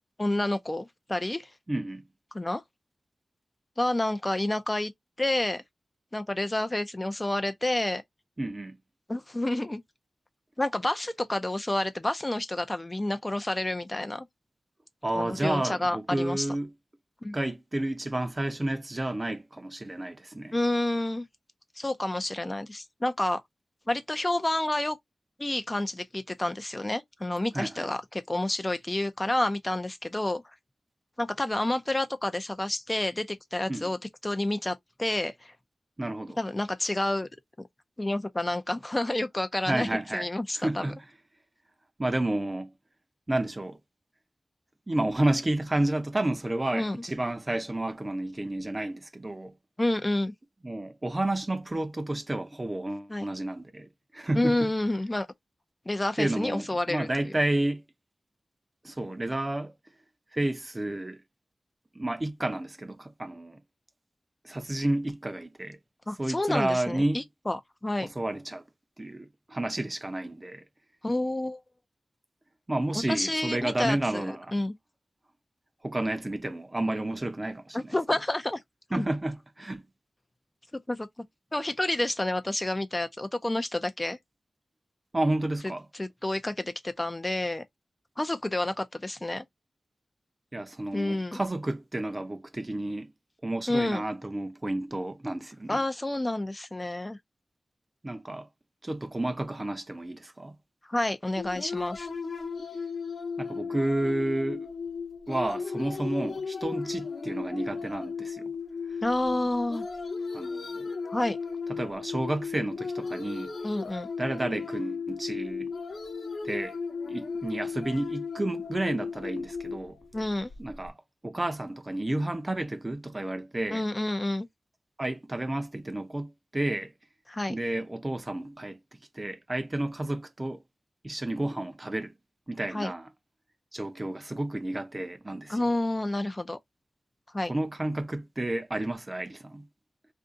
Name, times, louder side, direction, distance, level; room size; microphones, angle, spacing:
voice 1, 0.2-1.5 2.3-2.6 3.8-4.9 5.2-5.6 6.1-8.0 9.1-9.8 10.6-14.3 15.1-16.5 17.2-17.4 20.5-21.2 21.8-23.4 23.9-25.0 25.4-30.4 31.2-35.5 36.4-37.3 37.6-37.7 38.0-40.9 46.7-47.0 49.8-50.3 53.1-53.2 54.3-55.3 55.9-57.3 66.1-68.1 71.0-71.6 73.1-74.7 77.7-78.6 78.9-79.0 80.9-81.1 81.5-84.2 86.0-87.6 88.2-89.5 90.9-91.4 93.7-94.0 95.7-97.2 100.9-102.1 109.0-109.8 111.1-111.4 113.6-114.1 120.1-120.5 123.7-124.5 127.3-127.5 132.7-132.9 135.5-136.6 137.3-137.5, left 1 dB, 25° left, 0.5 m, -29 dB
voice 2, 1.7-2.0 8.4-8.8 15.0-16.7 17.3-20.5 27.5-27.9 33.7-33.9 36.0-36.4 39.7-40.3 40.6-41.0 42.0-42.7 43.3-43.8 44.9-49.5 50.6-54.7 56.2-57.8 58.8-59.7 60.3-61.2 61.9-63.6 64.4-65.8 66.2-67.2 68.0-68.6 69.0-70.6 72.7-74.5 75.8-77.9 78.9-79.8 85.1-85.9 90.5-93.1 93.4-95.8 98.0-98.5 98.8-100.6 103.4-104.7 105.3-108.5 110.3-110.9 111.7-113.5 114.2-115.7 116.4-116.7 117.1-120.0 120.6-120.9 121.2-123.8 125.0-126.9 127.5-130.6 131.0-132.2 132.5-133.1 133.7-135.6 137.5-139.7, right 1 dB, 30° right, 0.6 m, -31 dB
sound 1, 101.4-120.9, left 5 dB, 80° left, 0.5 m, -36 dB
2.6 x 2.4 x 3.6 m
wide cardioid pair, 60°, 0 cm